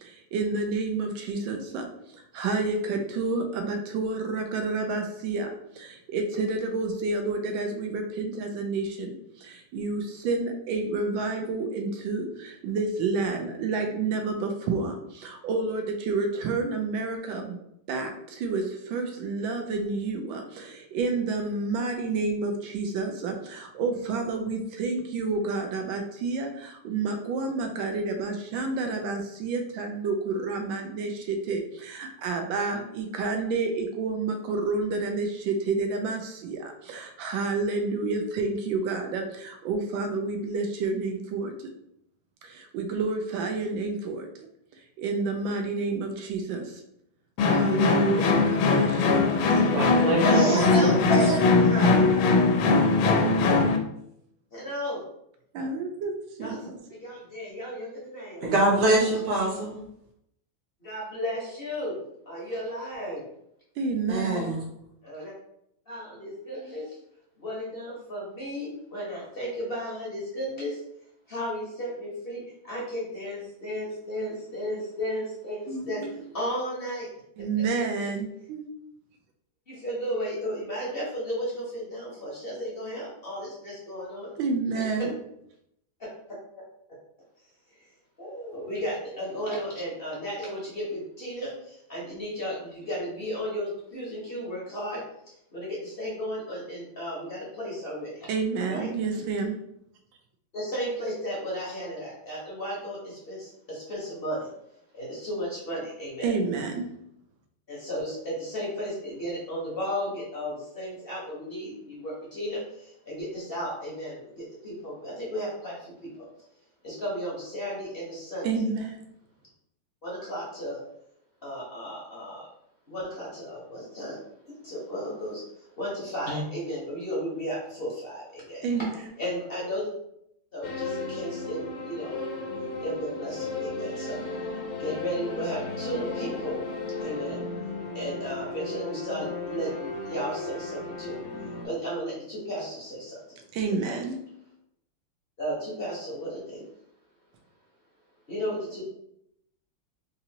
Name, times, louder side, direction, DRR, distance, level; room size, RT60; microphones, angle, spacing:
voice 1, 0.0-1.9 2.1-5.5 5.7-17.6 17.9-41.7 42.4-44.3 45.0-46.8 47.4-49.9 55.5-56.6 63.8-64.5 75.7-76.2 77.4-78.6 84.4-85.2 98.3-99.5 106.2-106.9 118.4-119.0 128.6-129.0 143.5-144.2, right 3 dB, 80° right, 4 dB, 1.3 m, -29 dB
sound 1, 47.4-53.8, left 4 dB, 90° left, 1.4 m, -21 dB
voice 2, 49.5-51.0 58.4-59.8 64.1-64.6, right 2 dB, 55° right, -3 dB, 1.4 m, -24 dB
voice 3, 50.2-52.3 54.5-55.0 56.4-56.6 56.9-59.5 60.8-62.0 62.3-63.2 65.0-65.3 65.9-67.0 67.4-70.8 71.3-76.0 76.3-77.1 77.4-77.5 79.7-84.3 84.7-85.1 86.0-86.1 88.2-98.3 98.6-98.9 100.5-104.5 104.9-106.3 107.7-116.3 116.8-118.5 120.0-120.8 121.4-122.5 122.9-124.2 124.5-125.4 125.8-128.6 129.2-129.9 130.5-132.2 132.8-134.2 134.8-136.6 137.0-137.4 137.9-141.2 141.6-143.4 143.7-144.0 145.4-146.6 148.3-148.8, equal, 40° left, -5 dB, 0.8 m, -34 dB
sound 2, 130.6-141.7, left 3 dB, 65° left, 1.4 m, -35 dB
4.1 x 2.5 x 2.7 m, 0.76 s
omnidirectional pair, 2.2 m